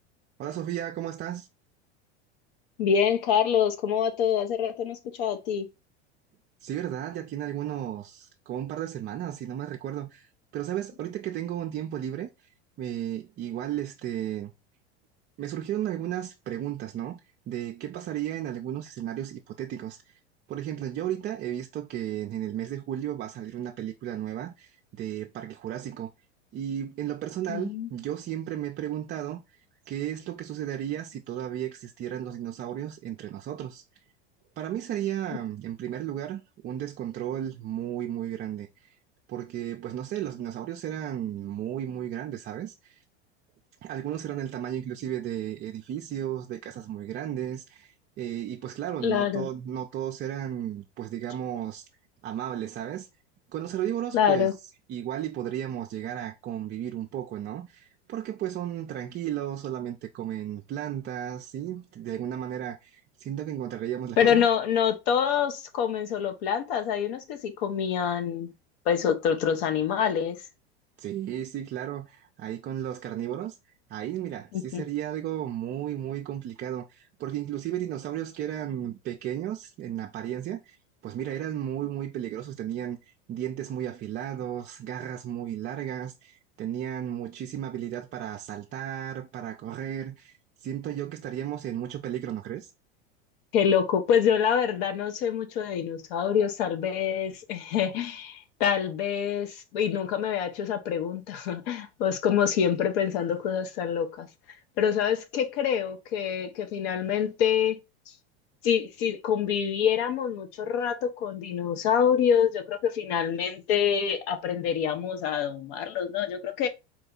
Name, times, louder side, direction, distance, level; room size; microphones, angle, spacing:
voice 1, 0.4-1.5 6.6-12.3 12.8-14.5 15.4-17.2 17.5-20.1 20.5-26.1 26.5-29.4 29.9-33.8 34.6-38.9 39.3-43.0 43.8-51.8 52.2-53.1 53.5-54.5 54.9-64.5 71.0-73.6 73.9-80.8 81.0-92.7, right 11 dB, 35° right, 0.5 m, -34 dB
voice 2, 2.8-5.7 27.5-27.9 49.0-49.5 54.1-54.5 64.2-68.5 68.9-70.4 74.5-74.8 93.5-104.3 104.8-107.8 108.6-116.7, left 8 dB, 65° left, 1.0 m, -26 dB
4.4 x 2.3 x 3.7 m
hypercardioid pair, 95°, 33 cm